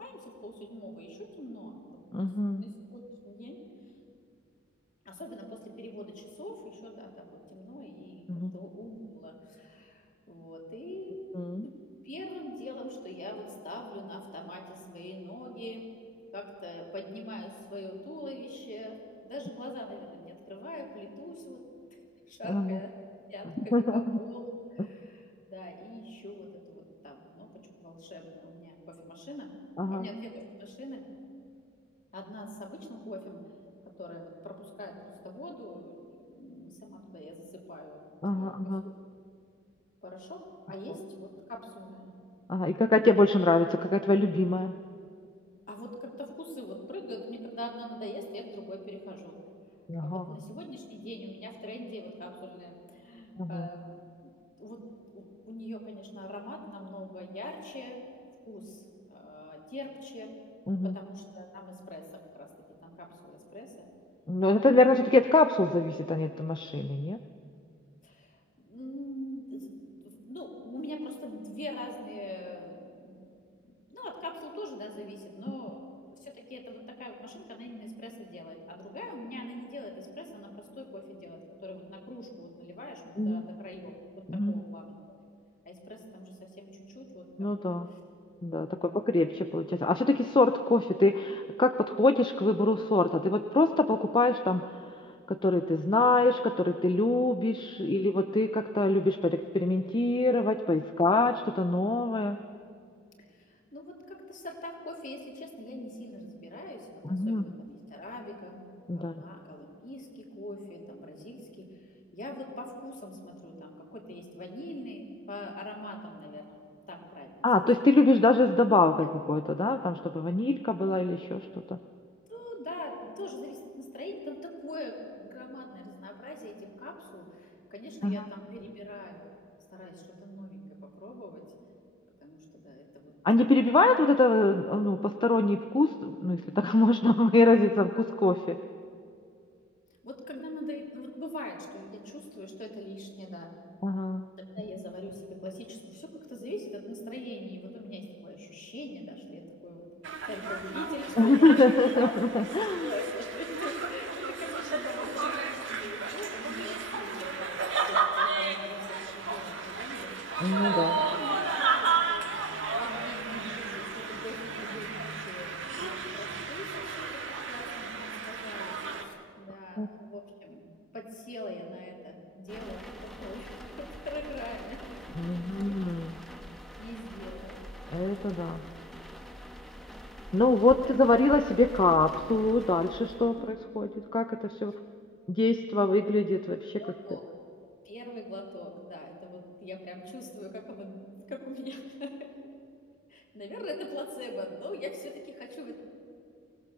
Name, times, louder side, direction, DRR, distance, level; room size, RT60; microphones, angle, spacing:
voice 1, 0.0-2.3 2.6-3.6 5.0-8.2 8.5-11.2 11.6-11.7 12.0-15.9 16.3-21.6 22.3-22.9 23.3-29.6 29.9-31.0 32.1-33.4 34.0-38.0 38.3-38.9 40.0-42.1 45.7-49.4 50.0-54.8 55.1-58.0 58.5-60.3 60.8-62.5 62.8-63.9 68.0-73.2 73.6-85.2 85.6-88.0 88.7-89.0 97.8-98.1 103.3-111.7 112.1-116.6 116.9-117.5 122.3-129.2 129.7-130.6 131.0-131.4 132.2-133.5 137.9-138.0 140.0-143.5 144.5-149.9 150.3-152.1 152.8-160.4 160.7-162.3 162.7-174.8 175.3-175.8 176.8-177.6 180.6-180.9 183.4-183.6 186.8-187.2 187.8-191.0 191.3-192.3 193.1-195.8, left 1 dB, 40° left, 1 dB, 3.1 m, -42 dB
voice 2, 2.1-2.6 8.3-8.5 11.4-11.7 22.5-22.8 23.6-24.0 29.8-30.1 38.2-38.8 42.5-44.7 49.9-50.2 53.4-53.7 60.7-60.9 64.3-67.2 83.2-83.5 84.3-84.5 87.4-87.9 88.4-94.9 95.3-102.4 107.1-107.4 108.9-109.2 117.4-121.8 128.0-128.2 133.2-137.9 138.2-138.6 143.8-144.2 151.2-152.8 160.4-160.9 169.8-169.9 175.2-176.2 177.9-178.7 180.3-184.7 185.3-186.8, left 2 dB, 25° left, 9 dB, 0.5 m, -25 dB
sound 1, 150.0-169.0, right 5 dB, 75° right, 2.0 m, -33 dB
sound 2, 172.5-183.5, equal, ahead, 1.2 m, -45 dB
24.0 x 18.0 x 7.0 m, 2.4 s
head